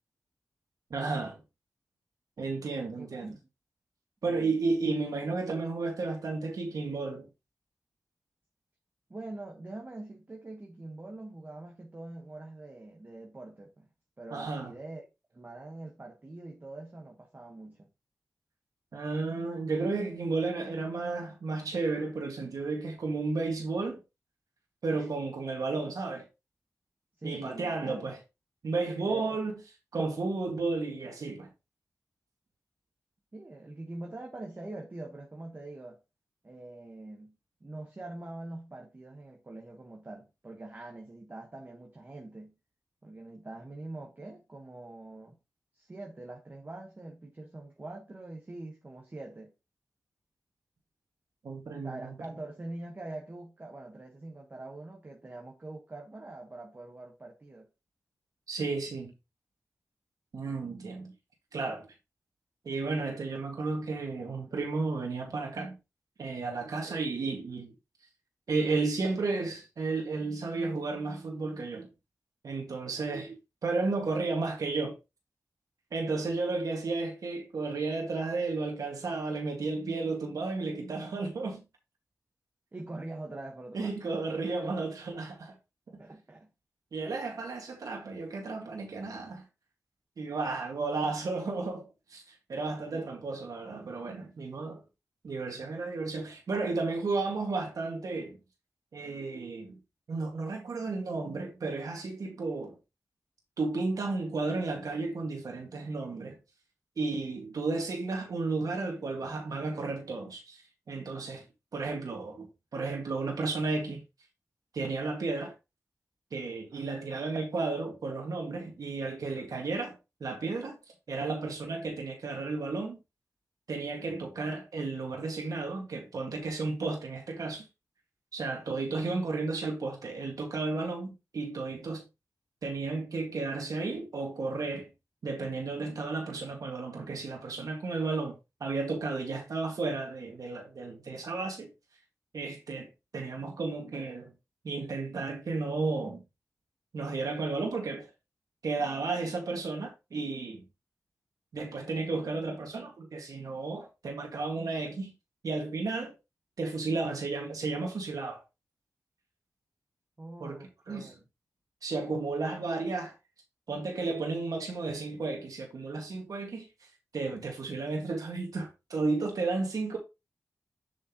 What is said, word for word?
Ajá, entiendo, entiendo. Bueno, y, y, y me imagino que también jugaste bastante kicking ball. Bueno, déjame decirte que Kicking Ball lo jugaba más que todo en horas de, de deporte, pues. Pero así Ajá. de armar en el partido y todo eso no pasaba mucho. Ah, yo creo que kicking ball era, era más, más chévere por el sentido de que es como un béisbol, pero con, con el balón, ¿sabes? Y Sí, pateando, pues. Un el, béisbol con fútbol y así, pues. sí, el Kicking Ball también me parecía divertido, pero es como te digo, eh, no se armaban los partidos en el colegio como tal, porque ajá, necesitabas también mucha gente, porque necesitabas mínimo, ¿qué? Como siete, las tres bases, el pitcher son cuatro y sí, como siete. O sea, Comprendo, eran comprendo. catorce niños que había que buscar, bueno, trece sin contar a uno, que teníamos que buscar para, para poder jugar un partido. Sí, sí. Mm, entiendo. Claro. Y bueno, este, yo me acuerdo que un primo venía para acá, eh, a la casa, y, y- y, eh, él siempre, es- él, él sabía jugar más fútbol que yo. Entonces, pero él no corría más que yo. Entonces yo lo que hacía es que corría detrás de él, lo alcanzaba, le metía el pie, lo tumbaba y me le quitaba el balón Y corrías otra vez por otro y lado. corría para otro lado. Y él, es para ese trampa, y yo qué trampa ni qué nada. Y va, golazo. Era bastante tramposo, la verdad, pero bueno, ni modo. Diversión era diversión. Bueno, y también jugábamos bastante. eh, no, no recuerdo el nombre, pero es así tipo: tú pintas un cuadro en la calle con diferentes nombres y tú designas un lugar al cual vas a- van a correr todos. Entonces, por ejemplo, por ejemplo, una persona X tenía la piedra que, y la tiraba en el cuadro con los nombres, y al que le cayera la piedra era la persona que tenía que agarrar el balón, tenía que tocar el lugar designado, que ponte que sea un poste en este caso. O sea, toditos iban corriendo hacia el poste, él tocaba el balón y toditos tenían que quedarse ahí o correr, dependiendo de dónde estaba la persona con el balón, porque si la persona con el balón había tocado y ya estaba fuera de, de la- de- de esa base, este, teníamos como que intentar que no nos diera con el balón, porque quedaba esa persona y después tenía que buscar a otra persona, porque si no, te marcaban una X y al final te fusilaban, se llama, se llama fusilado, porque Ok. si acumulas varias, ponte que le ponen un máximo de cinco X, si acumulas cinco X, te, te fusilan entre toditos, toditos te dan cinco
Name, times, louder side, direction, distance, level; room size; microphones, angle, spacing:
voice 1, 0.9-1.4 2.4-3.4 4.2-7.3 14.3-14.7 18.9-24.0 24.8-26.3 27.2-28.2 28.6-29.6 29.9-31.5 51.4-52.1 58.5-59.1 60.3-61.1 61.5-61.9 62.7-65.8 66.2-67.7 68.5-71.9 72.4-73.4 73.6-75.0 75.9-81.6 83.7-85.5 86.9-89.4 90.2-94.8 95.2-98.4 98.9-99.8 100.1-102.8 103.6-106.4 107.0-111.4 111.7-114.0 114.7-115.5 116.3-120.0 120.2-120.8 121.1-123.0 123.7-127.7 128.3-132.0 132.6-134.9 135.2-138.3 138.6-141.7 142.3-142.9 143.1-144.3 144.6-146.2 146.9-148.1 148.6-150.6 151.5-155.1 155.4-156.1 156.6-158.4 160.4-160.6 160.9-161.2 161.8-163.1 163.7-166.9 167.1-170.0, right 3 dB, 85° right, 1.9 m, -33 dB
voice 2, 2.9-3.4 4.3-4.5 9.1-13.9 14.2-15.0 15.3-17.9 27.2-28.1 29.0-29.5 33.3-36.0 36.4-42.5 43.0-45.4 45.7-49.5 51.8-57.7 82.7-84.0 86.0-86.5 92.9-93.1 160.2-161.2, right 2 dB, 35° right, 1.4 m, -44 dB
7.2 x 6.4 x 3.0 m
wide cardioid pair, 90°, 6 cm